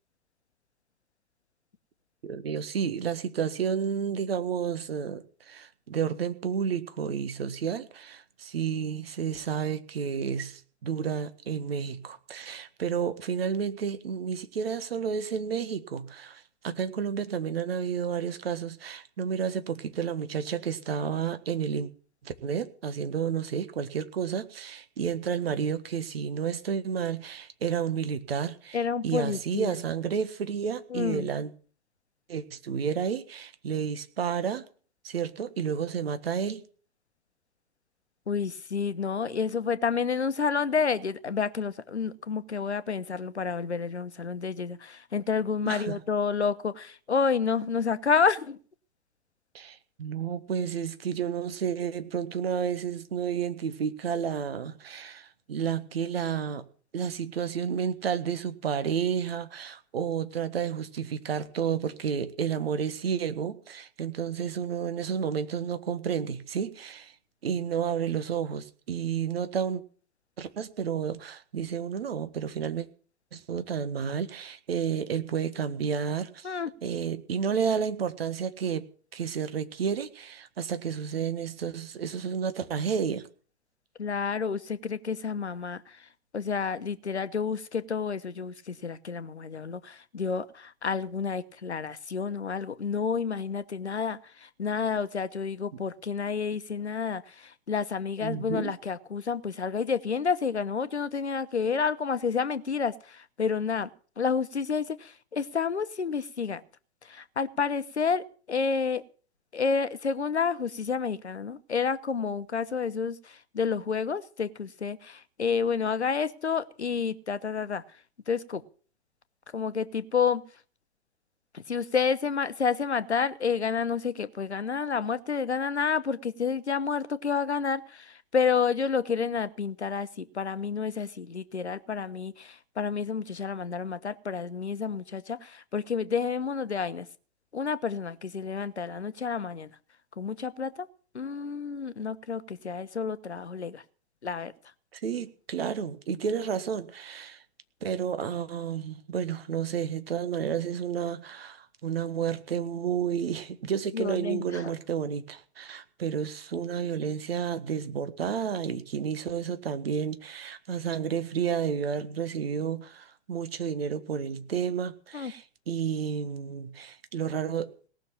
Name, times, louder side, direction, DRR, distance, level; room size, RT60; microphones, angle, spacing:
voice 1, 2.2-21.9 22.2-31.5 32.3-34.7 35.0-36.6 45.6-46.0 49.5-56.6 56.9-67.1 67.4-69.8 70.4-72.9 73.3-83.3 98.2-98.8 145.0-147.4 147.8-167.7, right 7 dB, 60° right, 12 dB, 1.6 m, -31 dB
voice 2, 28.7-29.8 30.9-31.3 38.3-48.6 76.4-76.7 84.0-86.1 86.3-103.9 104.2-106.6 107.0-109.0 109.5-117.8 118.3-118.6 119.5-120.4 121.5-137.1 137.5-139.7 140.2-140.9 141.1-143.8 144.2-144.5 153.9-154.7 165.1-165.3, left 5 dB, 80° left, 14 dB, 1.1 m, -30 dB
18.5 x 6.5 x 8.8 m, 0.42 s
figure-of-eight pair, 105°, 33 cm